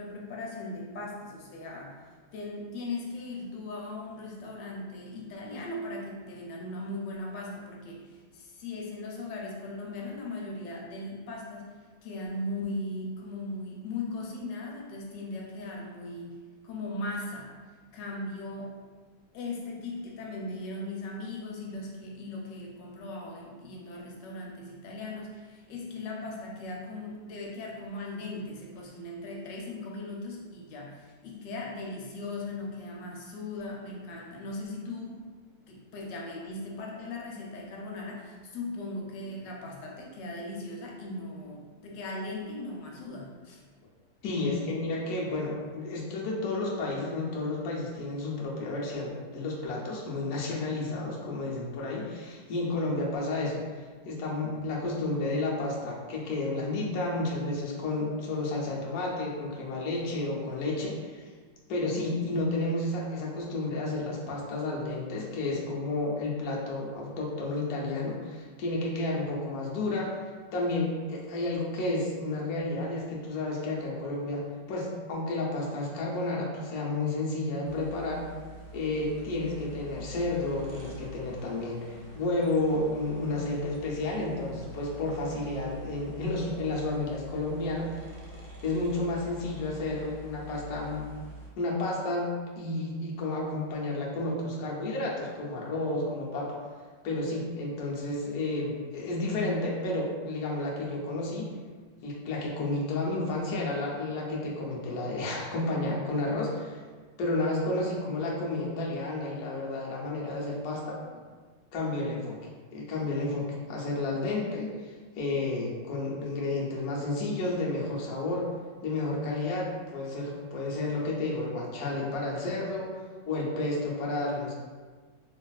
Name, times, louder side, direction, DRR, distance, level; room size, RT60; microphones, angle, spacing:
voice 1, 0.0-2.0 2.3-11.7 12.0-16.3 16.6-17.6 17.9-18.8 19.3-35.3 35.7-43.6 44.4-44.5, left 2 dB, 85° left, -2 dB, 1.3 m, -38 dB
voice 2, 44.2-61.2 61.7-70.2 70.5-78.2 78.7-88.0 88.6-91.1 91.6-96.7 97.0-101.5 102.0-106.8 107.2-111.2 111.7-112.4 112.7-118.5 118.8-122.9 123.3-124.5, left 2 dB, 65° left, -3 dB, 1.0 m, -31 dB
sound 1, 77.6-91.5, right 1 dB, 75° right, 1.2 m, -46 dB
3.2 x 2.4 x 2.3 m, 1.4 s
omnidirectional pair, 1.9 m